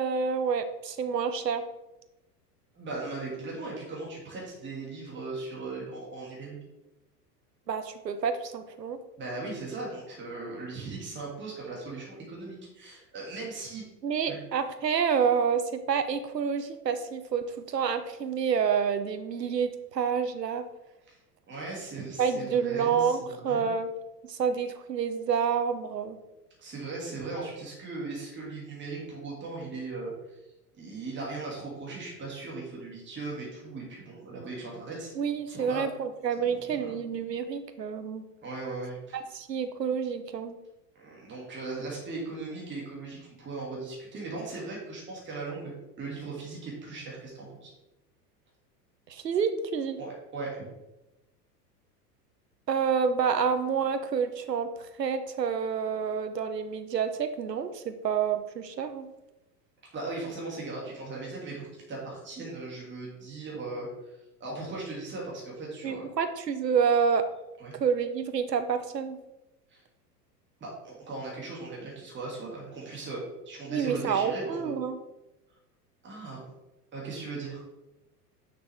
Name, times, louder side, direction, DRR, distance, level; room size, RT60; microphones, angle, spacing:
voice 1, 0.0-1.6 7.7-9.0 14.0-20.6 22.2-23.9 24.3-26.2 35.2-38.2 39.1-40.5 49.1-50.0 52.7-59.1 65.8-67.3 67.7-69.2 73.7-75.0, right 6 dB, 85° right, 9 dB, 0.8 m, -28 dB
voice 2, 2.8-6.6 9.2-13.8 14.3-14.4 21.1-21.2 21.5-23.7 26.6-30.4 30.8-35.1 35.5-35.9 36.4-37.0 38.4-39.2 40.9-47.7 50.0-50.6 59.9-66.1 67.6-67.7 69.7-69.8 70.6-74.7 76.0-76.4 76.9-77.6, right 3 dB, 25° right, -4 dB, 2.5 m, -38 dB
6.3 x 6.1 x 3.5 m, 0.98 s
figure-of-eight pair, 90°, 48 cm